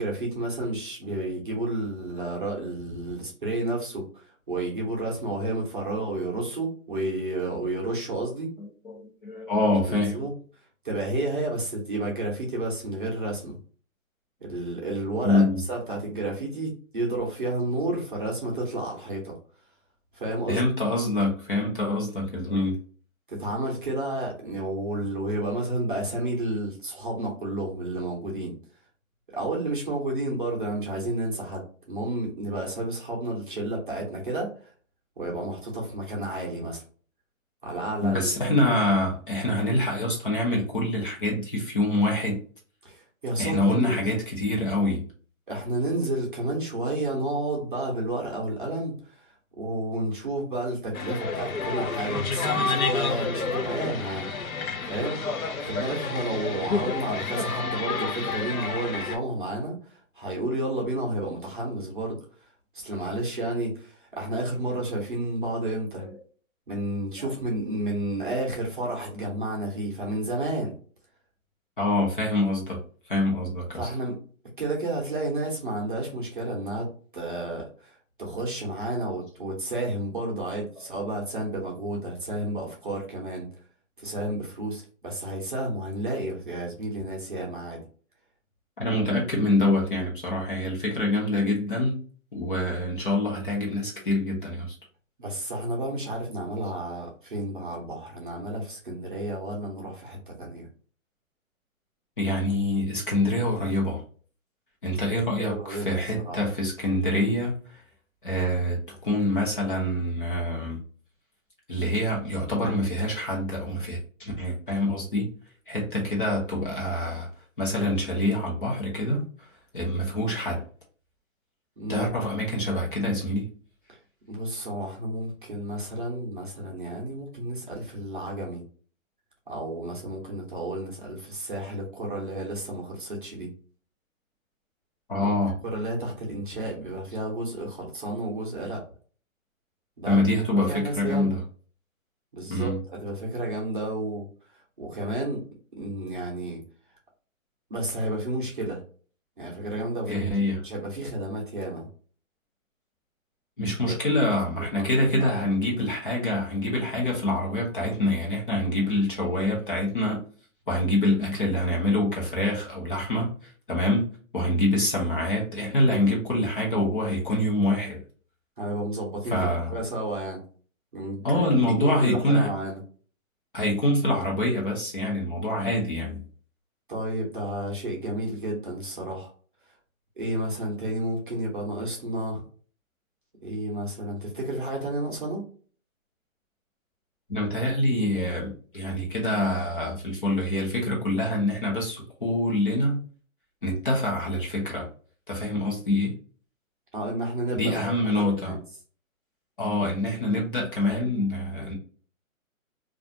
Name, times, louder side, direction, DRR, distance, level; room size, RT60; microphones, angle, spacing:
voice 1, 0.0-8.5 9.8-10.3 10.8-13.6 14.4-19.3 20.1-20.6 23.3-28.5 29.3-34.5 35.2-36.8 37.6-38.2 42.8-44.0 45.5-54.3 54.9-62.2 62.7-66.0 66.7-70.7 73.7-74.2 74.6-76.9 77.1-83.5 84.0-87.8 95.2-100.7 105.4-106.0 106.2-106.4 121.8-122.1 124.3-128.6 129.5-133.5 135.2-135.3 135.6-138.8 140.0-140.2 140.5-141.3 142.3-144.3 144.8-145.4 145.8-146.6 147.7-148.8 149.4-150.2 150.6-151.9 153.6-154.0 154.6-154.9 155.2-155.5 168.6-170.4 170.9-171.4 171.7-172.8 176.9-179.3 180.2-182.4 183.4-185.4 196.9-197.7 198.1-198.6, right 1 dB, 40° right, -2 dB, 0.7 m, -31 dB
voice 2, 8.6-10.2 15.2-15.6 20.5-22.7 38.0-42.4 43.4-45.0 66.0-66.1 67.1-67.3 71.8-72.8 73.1-73.8 88.8-92.0 92.3-94.8 102.2-104.0 104.8-107.6 108.2-110.8 111.7-115.3 115.7-117.3 117.6-119.2 119.7-120.6 121.9-123.5 135.1-135.6 140.1-141.4 142.5-142.8 150.1-150.6 153.6-160.2 160.7-164.0 164.3-168.0 169.3-169.7 171.2-172.5 173.5-176.2 187.3-193.0 193.6-194.9 195.3-196.1 197.5-198.6 199.6-201.7, left 1 dB, 40° left, -2 dB, 0.8 m, -25 dB
sound 1, 50.9-59.2, left 4 dB, 85° left, 0.7 m, -29 dB
2.4 x 2.3 x 2.6 m, 0.43 s
hypercardioid pair, 175°, 42 cm